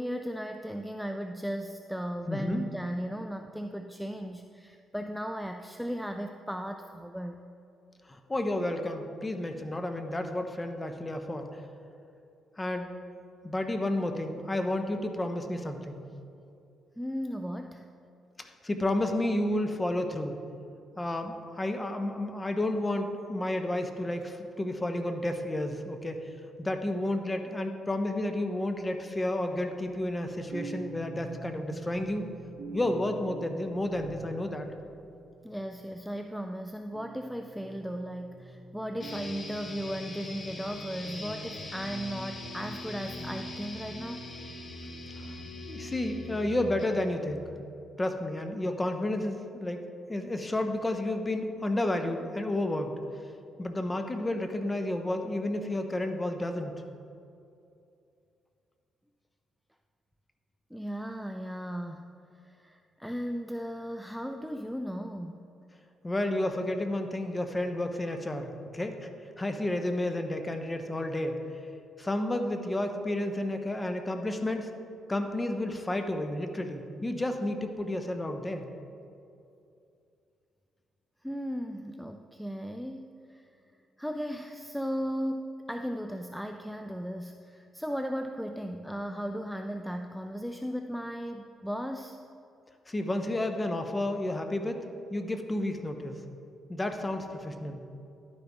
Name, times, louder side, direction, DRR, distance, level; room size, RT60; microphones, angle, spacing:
voice 1, 0.0-7.5 17.0-17.9 35.4-44.2 60.7-62.1 62.4-65.4 81.2-83.5 84.0-92.2, equal, ahead, 5 dB, 0.4 m, -36 dB
voice 2, 2.3-2.6 8.1-11.5 12.6-12.9 13.4-16.1 18.4-20.4 21.0-26.3 26.6-32.3 32.7-34.7 45.2-45.3 45.7-47.5 48.0-49.8 50.1-52.9 53.6-56.8 66.0-69.1 69.4-71.4 72.0-74.7 75.1-78.7 92.9-94.8 95.1-96.2 96.7-97.8, left 1 dB, 20° left, 6 dB, 0.9 m, -31 dB
sound 1, 29.9-35.9 36.9-40.7, right 3 dB, 65° right, 1.2 m, -46 dB
sound 2, 39.0-47.0, left 1 dB, 40° left, 1.4 m, -41 dB
11.5 x 9.3 x 3.6 m, 2.6 s
cardioid pair, 90°, 0 cm